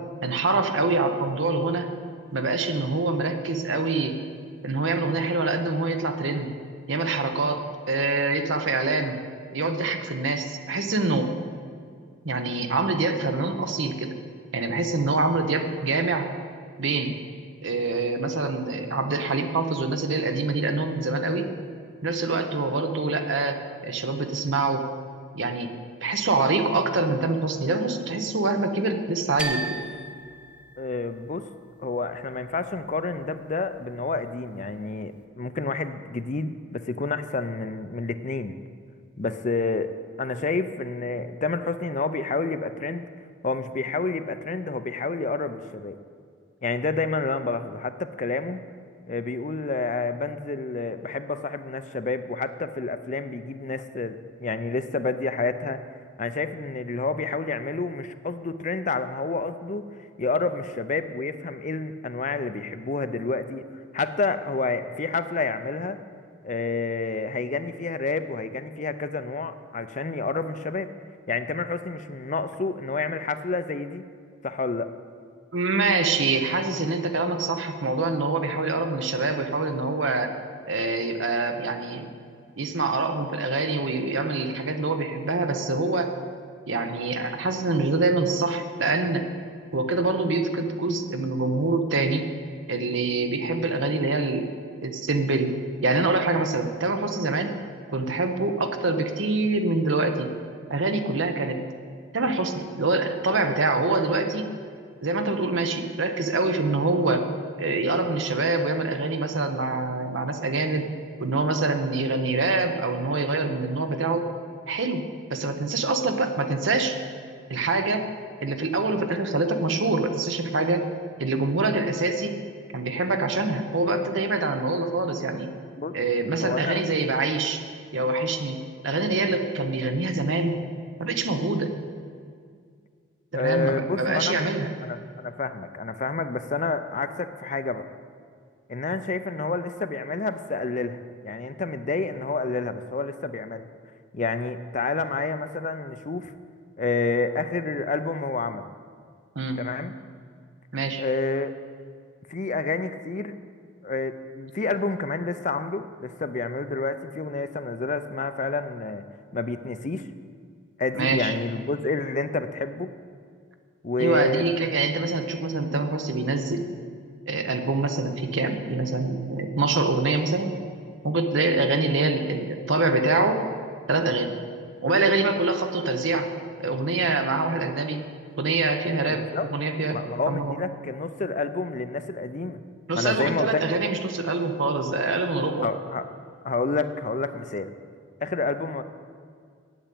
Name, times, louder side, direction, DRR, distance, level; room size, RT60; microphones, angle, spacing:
voice 1, 0.2-1.9 2.3-4.2 4.6-6.5 6.9-7.6 7.9-9.2 9.5-11.3 12.2-14.1 14.5-16.3 16.8-17.1 17.6-21.5 22.0-24.8 25.3-25.7 26.0-29.6 75.5-80.3 80.7-82.1 82.6-86.1 86.7-89.3 89.7-92.2 92.7-94.5 94.8-97.5 97.9-100.3 100.7-101.6 102.1-104.4 105.0-107.2 107.6-110.9 111.2-114.3 114.7-115.0 115.3-117.0 117.5-118.1 118.4-120.9 121.2-122.3 122.7-125.5 125.9-127.6 127.9-130.6 131.0-131.7 133.3-134.7 149.3-149.6 150.7-151.0 160.9-161.3 164.0-166.7 167.3-170.5 171.0-173.4 173.9-174.3 174.8-176.3 176.6-178.0 178.4-179.2 179.5-180.0 180.3-180.5 182.9-185.7, right 3 dB, 75° right, 7 dB, 1.0 m, -25 dB
sound 1, 29.4-31.3, right 1 dB, 5° right, 0.7 m, -34 dB
voice 2, 30.8-31.4 31.8-38.5 39.2-39.9 40.2-43.0 43.4-46.0 46.6-48.6 49.1-55.8 56.2-59.8 60.2-63.6 63.9-66.0 66.4-70.9 71.3-74.0 74.4-74.9 125.8-125.9 126.4-126.8 133.3-134.5 134.8-137.8 138.7-143.7 144.1-146.3 146.8-148.7 149.6-149.9 151.0-151.5 152.3-153.3 153.8-159.0 159.3-160.1 160.8-162.9 163.8-164.4 179.0-179.5 179.9-182.6 182.9-183.6 185.6-186.1 186.4-187.7 188.2-188.8, left 3 dB, 40° left, 12 dB, 0.5 m, -29 dB
8.9 x 8.5 x 8.5 m, 2.1 s
head